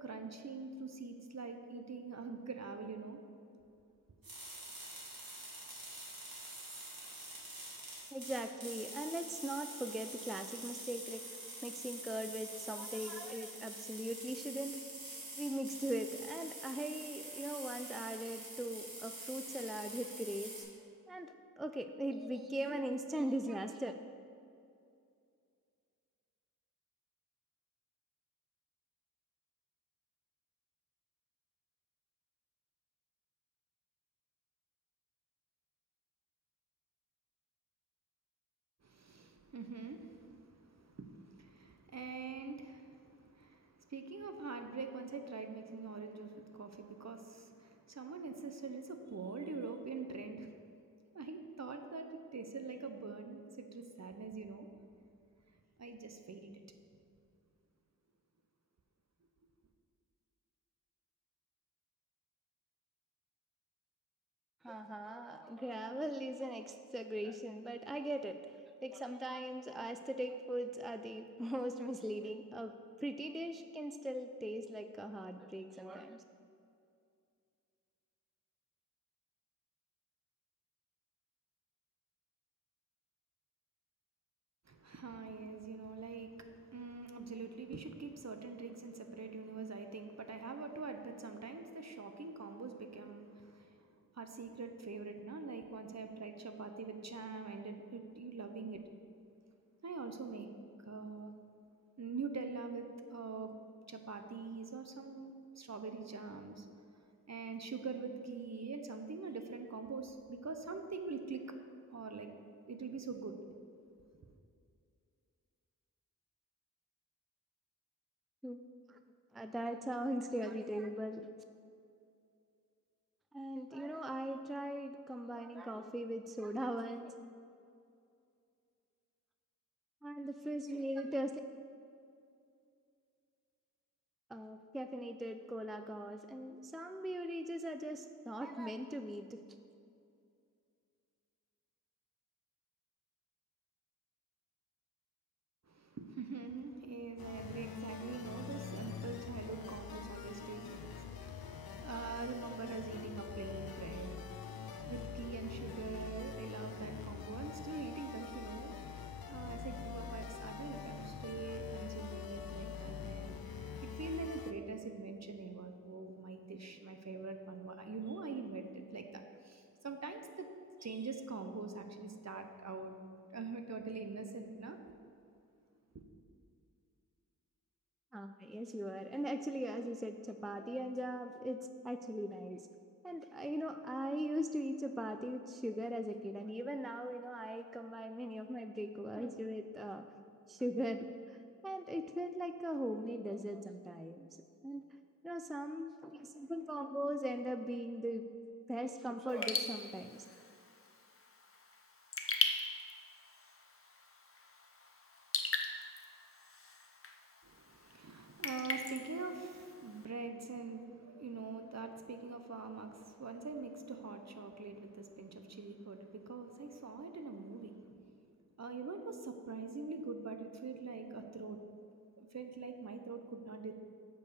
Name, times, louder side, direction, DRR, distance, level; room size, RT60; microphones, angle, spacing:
voice 1, 0.0-3.2 38.8-50.6 51.1-54.7 55.8-56.5 84.7-98.8 99.8-100.5 100.8-101.3 102.0-103.5 103.9-106.7 107.3-111.4 111.9-112.3 112.7-113.4 145.7-170.5 170.8-173.0 173.3-175.0 207.4-218.1 218.6-221.6 222.2-223.7, right 4 dB, 50° right, 6 dB, 0.7 m, -44 dB
sound 1, 4.2-20.6, right 1 dB, 90° right, 2.2 m, -47 dB
voice 2, 8.1-11.2 11.6-14.8 15.4-20.7 21.1-23.9 64.6-68.4 68.8-76.2 118.4-118.6 118.9-119.0 119.3-121.3 123.3-127.1 130.0-131.3 134.3-139.4 178.1-181.6 181.8-182.6 183.0-190.0 190.5-194.3 194.6-194.8 195.2-198.3 198.7-200.2, equal, ahead, 7 dB, 0.4 m, -40 dB
sound 2, 147.2-164.5, left 7 dB, 90° left, 0.5 m, -45 dB
Raindrop / Drip, 199.3-210.1, left 3 dB, 40° left, 0.7 m, -41 dB
8.2 x 4.7 x 6.6 m, 2.4 s
wide cardioid pair, 60°, 35 cm